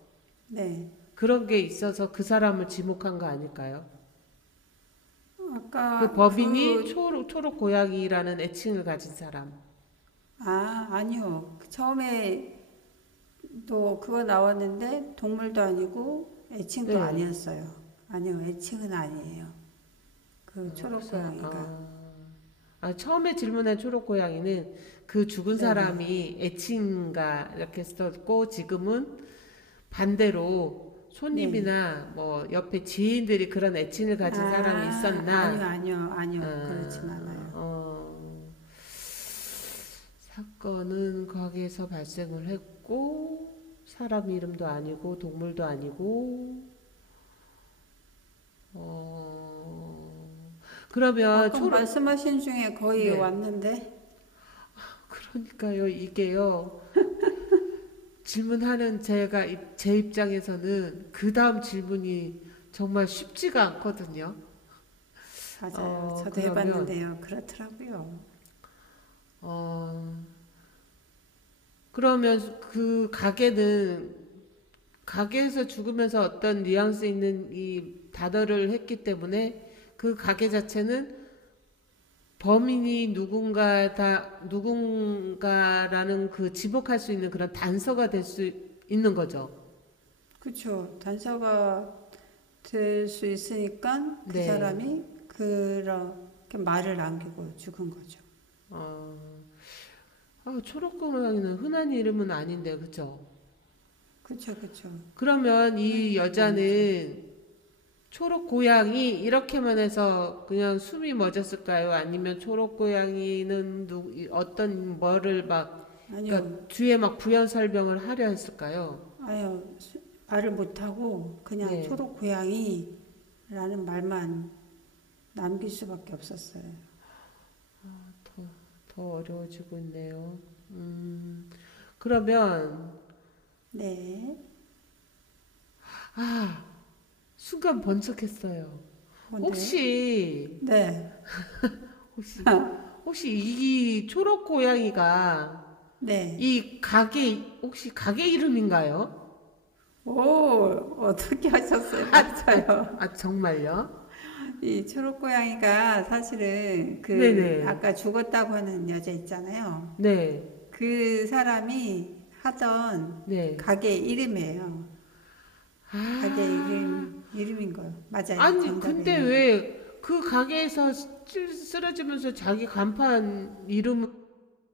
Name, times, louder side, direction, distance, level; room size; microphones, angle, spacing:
voice 1, 0.5-0.9 5.4-6.9 10.4-11.5 11.7-12.4 13.5-17.7 18.1-19.5 20.5-21.7 25.5-26.0 31.3-31.7 34.2-37.5 51.3-53.9 56.9-57.7 65.6-68.3 90.4-91.9 92.7-95.0 95.3-96.2 96.5-98.0 104.3-105.0 105.8-106.9 116.1-116.5 119.2-119.9 120.3-122.8 123.5-124.5 125.3-126.8 133.7-134.4 139.3-139.7 140.6-141.1 142.3-142.7 146.0-146.4 150.0-152.9 154.1-159.9 160.8-162.1 162.3-163.1 163.6-164.9 166.2-169.3, right 3 dB, 85° right, 0.9 m, -28 dB
voice 2, 1.2-3.8 6.0-9.5 16.8-17.3 20.6-20.8 21.1-22.3 22.8-29.1 29.9-30.7 31.1-35.6 36.4-40.0 40.3-42.6 42.9-43.6 44.0-46.7 48.7-51.8 53.0-53.3 54.5-56.7 58.2-62.3 62.7-64.3 65.2-66.9 69.4-70.3 71.9-74.4 75.1-79.5 80.0-81.1 82.4-88.6 88.9-89.5 94.3-94.9 98.7-99.9 100.5-103.3 105.2-107.2 108.1-115.7 116.3-116.4 116.7-119.0 121.6-122.0 127.1-127.3 127.8-128.5 129.0-130.4 130.7-131.4 131.7-132.9 135.8-136.6 137.4-138.8 139.2-140.6 141.3-141.7 142.2-142.5 143.1-145.6 146.4-149.1 151.9-152.3 152.5-152.6 153.2-153.9 157.1-157.8 160.0-160.4 163.3-163.7 165.9-167.1 168.4-169.6 170.0-174.1, left 3 dB, 50° left, 0.9 m, -27 dB
29.5 x 18.0 x 9.6 m
head